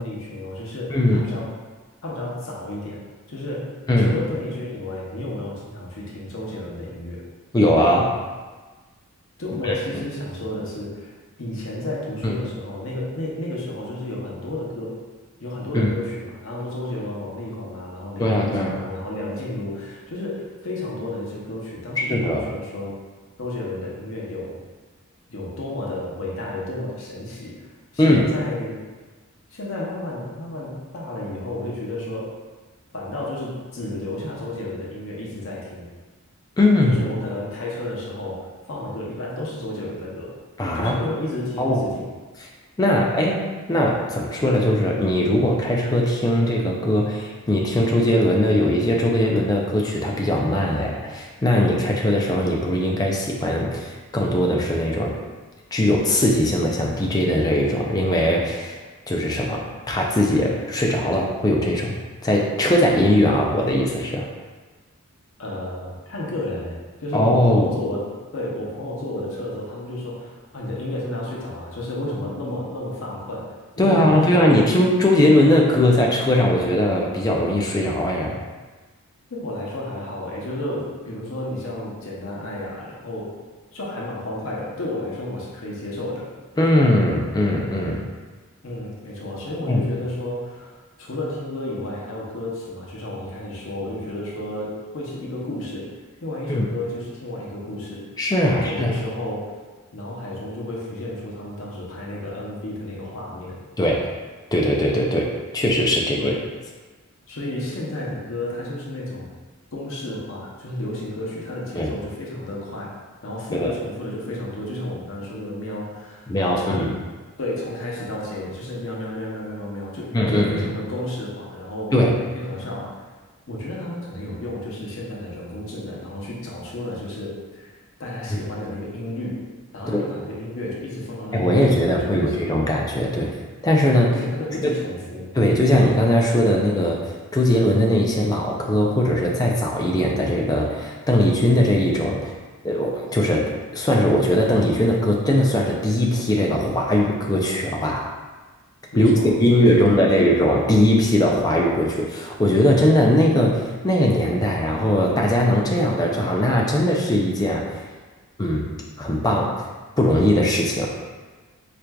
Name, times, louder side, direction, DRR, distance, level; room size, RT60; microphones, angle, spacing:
voice 1, 0.0-1.5 2.0-3.0 3.3-7.2 9.4-11.1 11.4-15.0 15.4-23.0 23.4-24.6 25.3-27.6 27.9-28.8 29.5-32.3 32.9-35.9 36.8-40.3 40.7-42.1 65.4-73.5 73.8-74.6 79.3-83.4 83.7-86.3 88.6-95.9 96.2-98.0 98.5-99.5 99.9-103.6 106.2-106.4 107.3-109.3 109.7-112.9 113.2-116.3 116.6-116.9 117.4-121.9 122.3-123.0 123.5-127.7 128.0-129.4 129.7-132.4 134.1-135.3 148.9-150.2, left 1 dB, 60° left, -4 dB, 0.7 m, -32 dB
voice 2, 0.9-1.3 3.9-4.1 7.5-8.2 9.6-9.7 12.2-12.4 15.7-15.9 18.2-18.8 22.0-22.4 28.0-28.3 36.6-37.0 40.6-41.0 41.6-41.9 42.8-55.2 55.7-58.8 59.1-61.9 62.2-64.3 67.1-67.7 73.8-78.4 86.6-88.1 89.7-89.9 96.5-96.7 98.2-98.9 103.8-104.1 104.5-106.3 111.7-111.9 113.5-113.7 116.3-116.9 120.1-120.7 121.9-122.2 129.9-130.0 131.3-133.4 133.6-134.2 134.6-134.8 135.4-137.1 137.3-142.3 142.6-148.0 148.9-157.7 158.4-158.7 159.0-159.6 160.0-160.9, left 1 dB, 15° left, -1 dB, 0.3 m, -20 dB
4.5 x 2.5 x 2.2 m, 1.3 s
head